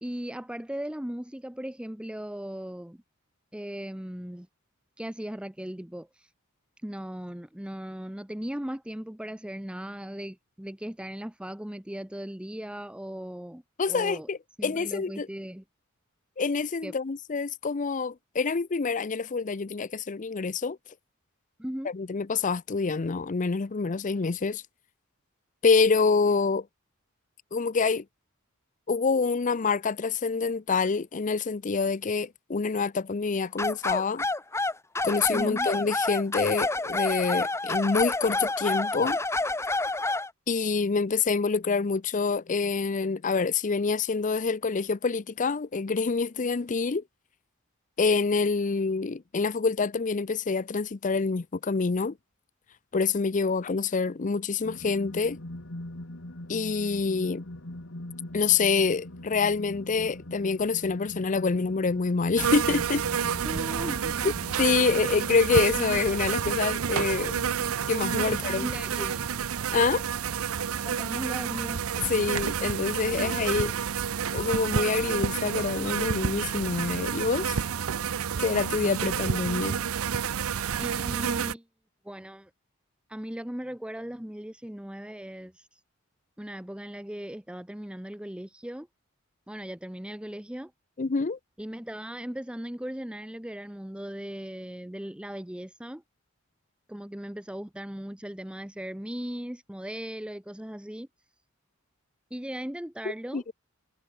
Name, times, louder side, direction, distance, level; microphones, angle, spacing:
voice 1, 0.0-3.0 3.5-4.5 5.0-6.3 6.8-14.3 14.6-15.6 16.8-16.9 21.6-21.9 35.3-35.7 63.4-64.3 68.3-69.3 70.8-71.8 73.1-73.3 80.8-81.6 82.0-82.5 83.1-85.8 86.4-88.9 89.5-90.7 91.6-96.0 96.9-101.1 102.3-103.4, equal, 5° right, 0.7 m, -38 dB
voice 2, 13.8-15.3 16.4-20.8 21.8-24.6 25.6-26.7 27.5-28.0 28.9-34.2 35.0-39.2 40.5-47.0 48.0-52.1 52.9-55.4 56.5-57.4 58.3-63.0 64.6-67.3 67.9-68.7 69.7-70.0 72.1-73.7 74.3-77.6 78.4-79.8 91.0-91.4 103.3-103.5, left 4 dB, 35° left, 0.5 m, -26 dB
sound 1, 33.6-40.3, left 2 dB, 15° left, 1.4 m, -28 dB
sound 2, 54.6-68.0, left 1 dB, 60° left, 2.4 m, -42 dB
sound 3, 62.4-81.5, right 7 dB, 90° right, 0.6 m, -29 dB
head